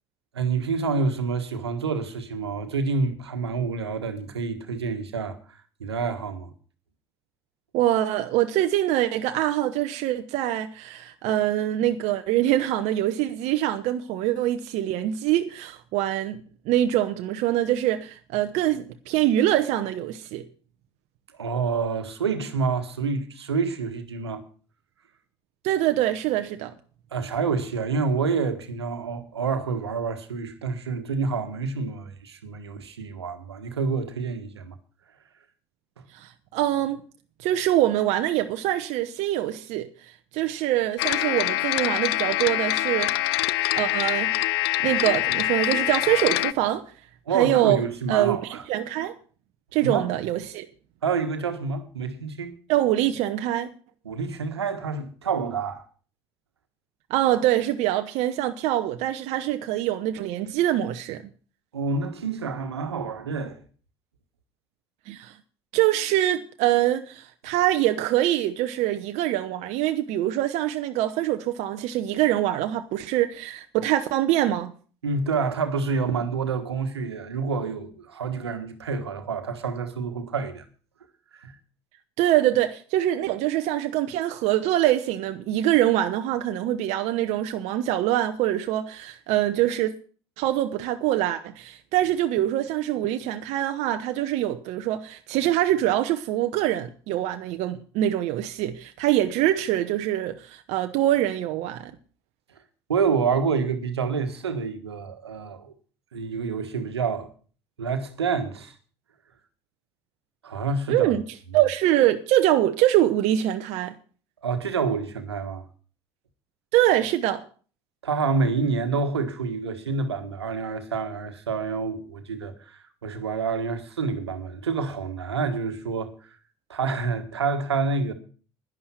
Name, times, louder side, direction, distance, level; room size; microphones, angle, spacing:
voice 1, 0.3-5.4 5.8-6.5 21.4-24.4 27.1-34.7 43.5-43.6 47.3-48.6 49.8-50.1 51.0-52.5 54.0-55.9 61.7-63.6 75.0-80.6 81.3-81.5 102.9-105.7 106.1-107.3 107.8-108.7 110.4-111.1 114.4-115.6 118.0-126.1 126.7-128.1, right 5 dB, 85° right, 1.5 m, -28 dB
voice 2, 7.7-16.4 16.7-20.5 25.6-26.7 36.1-37.0 37.4-43.2 43.7-44.3 44.8-46.8 47.3-47.8 48.1-49.2 49.7-50.7 52.7-53.7 57.1-61.2 65.1-65.3 65.7-74.7 82.2-89.9 90.4-101.9 110.9-111.2 111.5-114.0 116.7-117.4, right 13 dB, 60° right, 1.0 m, -24 dB
sound 1, 41.0-46.5, left 16 dB, 75° left, 0.5 m, -25 dB
11.0 x 10.5 x 5.9 m
hypercardioid pair, 65°, 13 cm